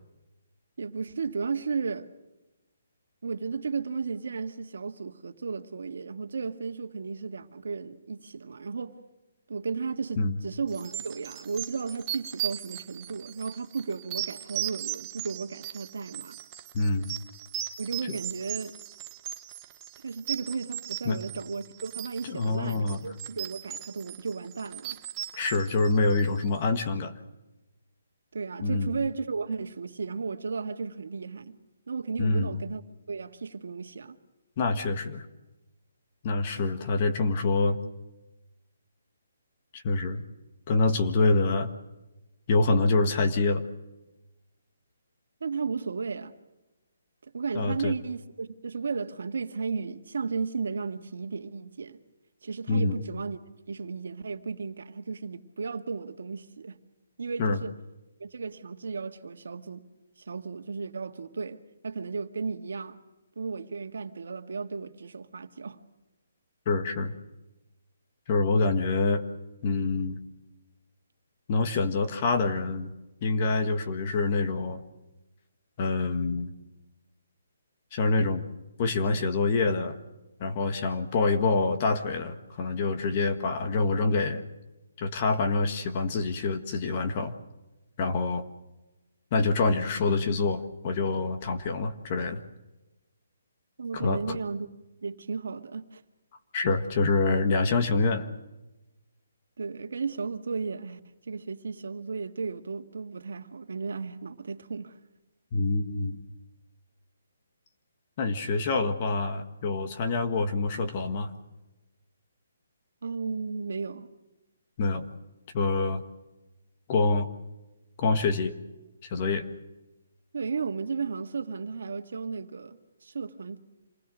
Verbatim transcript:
也不是，主要是我觉得这个东西既然是小组合作的作业，然后这个分数肯定是两个人一起的嘛。然后我跟他就是只嗯是网友呀，我又不知道他具体到什么程度，然后他不准我改他的论文，不准我改他的代码，嗯，我就会这感觉就是这个东西它不在我的那掌握之中，他万一写的烂，然后哦，他不准我改他的，我不就完蛋了？是就是没有一种什么安全感。对啊，就除非嗯就是我很熟悉，然后我知道他就是很厉害，那我肯定我知道我跟嗯，他不会啊，屁事不用想。那确实，那是他这这么说，确实跟他组队的有可能就是菜鸡了。但他无所谓啊，我感觉啊，他那个对，意思就是就是为了团队参与，象征性的让你提一点意见。其实他也不指嗯，望你提什么意见，他也不一定改，他就是你不要动我的东西，因为就是是，我这个强制要求小组小组就是要组队，他可能就跟你一样，不如我一个人干得了，不要对我指手画脚。是是，就是我感觉，嗯，能选择他的人，应该就属于是那种，嗯，像是那种不喜欢写作业的，然后想抱一抱大腿的，可能就直接把任务扔给，就他反正喜欢自己去自己完成，然后那就照你说的去做，我就躺平了之类的。那我感觉可能可那样子也挺好的。是就是两厢情愿。对，感觉小组作业，哎，这个学期小组作业队友都都不太好，感觉哎脑袋痛。嗯，那你学校的话有参加过什么社团吗？嗯，没有。没有，就光光学习写作业。对，因为我们这边好像社团他还要交那个社团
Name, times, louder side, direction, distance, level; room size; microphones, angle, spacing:
voice 1, 0.8-2.1 3.2-9.0 9.5-16.4 17.8-18.7 20.0-25.0 28.3-31.6 31.9-32.8 33.1-34.2 45.4-46.3 47.3-52.0 52.4-53.4 53.7-56.8 57.2-57.7 58.2-59.8 60.2-63.0 63.4-65.8 93.8-94.7 95.0-96.0 99.6-105.0 113.0-114.1 120.3-123.6, right 5 dB, 70° right, 1.9 m, -34 dB
sound 1, 10.7-26.6, right 13 dB, 15° right, 0.8 m, -38 dB
voice 2, 16.7-17.1 18.1-18.2 21.0-21.2 22.2-23.0 25.3-27.1 28.6-29.0 32.2-32.6 34.6-35.2 36.2-37.8 39.7-40.2 40.7-41.7 42.5-43.6 47.5-47.9 52.7-53.0 57.4-57.6 66.6-67.1 68.3-69.2 69.6-70.2 71.5-72.9 73.2-74.8 75.8-76.5 77.9-78.4 78.8-80.0 80.4-84.4 85.0-87.3 88.0-88.5 89.3-92.4 93.9-94.4 96.5-98.3 105.5-106.2 108.2-111.3 114.8-115.0 115.5-116.0 116.9-117.3 118.0-118.5 119.1-119.4, left 3 dB, 25° left, 1.6 m, -26 dB
27.5 x 20.5 x 6.3 m
hypercardioid pair, 175°, 0 cm